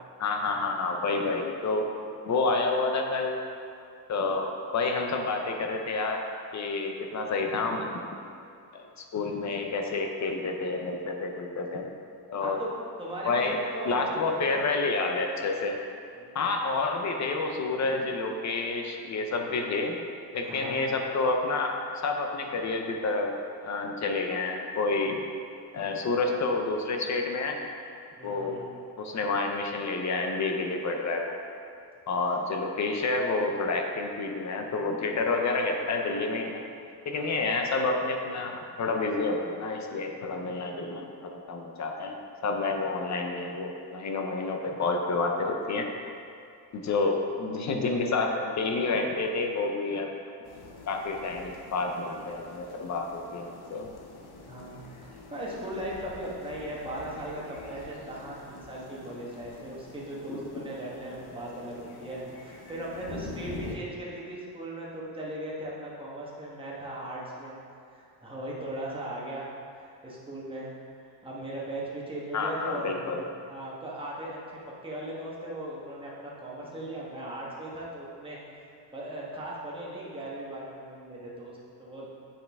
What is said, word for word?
हाँ, हाँ, हाँ, हाँ, वही वही तो वो आया हुआ था कल। तो वही हम सब बातें कर रहे थे यार कि कितना सही था हम स्कूल में कैसे खेलते थे मिलते थे जुलते थे। तो हाँ, तो तुम्हारे वही ग्रुप में तो और लास्ट भी वो लोग थे ना। फेयरवेल ही याद है अच्छे से। हाँ और भी थे वो सूरज लोकेश ये सब भी थे। लेकिन हाँ, ये सब तो अपना सब अपने करियर की तरफ अ, चले गए हैं। कोई अ, सूरज तो दूसरे स्टेट में है। वो हम्म, उसने वहाँ एडमिशन ले लिया एमबीए के लिए पढ़ रहा है वो। और जो लोकेश है वो थोड़ा एक्टिंग फील्ड में है तो वो थिएटर वगैरह करता है दिल्ली में ही है। लेकिन ये है सब अपने अपना थोड़ा बिजी हो गए ना इसलिए थोड़ा मिलना जुलना थोड़ा कम हो जाता है। सब है वो ऑनलाइन में है वो महीनों महीनों पे कॉल पे बातें होती हैं। जो जि- जिनके साथ डेली बैठते थे वो भी अब काफी टाइम बाद बात है मतलब बात होती है उनसे। हाँ, स्कूल लाइफ का भी अपना ही है, बारह साल का सपना है, फिर कहाँ तीन साल की कॉलेज लाइफ में उसके जो दोस्त बने रहते हैं वो बात अलग होती है। फिर हमने तो स्ट्रीम भी चेंज कर दी थी स्कूल में, तुम चले गए थे अपना कॉमर्स में, मैं था आर्ट्स में। वही थोड़ा सा आ गया स्कूल में। अब मेरा बैच भी चेंज हो हाँ गया हाँ तो बिल्कुल। हाँ, क- आधे अच्छे पक्के वाले दोस्त थे वो उन्होंने अपना कॉमर्स ले लिया, मैं आर्ट्स में ही था तो उतने ब, अ, खास बने नहीं ग्यारहवीं बारहवीं में भी मेरे दोस्त, तो वो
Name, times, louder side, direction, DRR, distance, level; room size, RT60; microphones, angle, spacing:
voice 1, 0.2-1.9 2.2-3.4 4.1-6.2 6.5-8.1 8.7-11.9 12.3-12.6 13.2-13.6 13.8-15.8 16.3-20.0 20.3-23.3 23.6-25.2 25.7-27.6 28.2-28.6 29.0-31.4 32.1-36.6 37.1-42.2 42.4-45.9 46.7-50.1 50.9-53.9 60.3-60.4 72.3-73.2, left 3 dB, 40° left, 3 dB, 0.6 m, -29 dB
voice 2, 12.4-12.7 13.0-14.6 16.2-16.4 20.4-20.9 28.2-28.6 54.4-67.6 67.9-69.5 69.8-70.7 71.0-73.0 73.5-74.4 74.8-78.4 78.9-82.0, right 1 dB, 10° right, -6 dB, 1.2 m, -38 dB
sound 1, 50.4-63.8, left 3 dB, 60° left, 0.9 m, -46 dB
8.3 x 5.4 x 3.5 m, 2.4 s
cardioid pair, 175°, 42 cm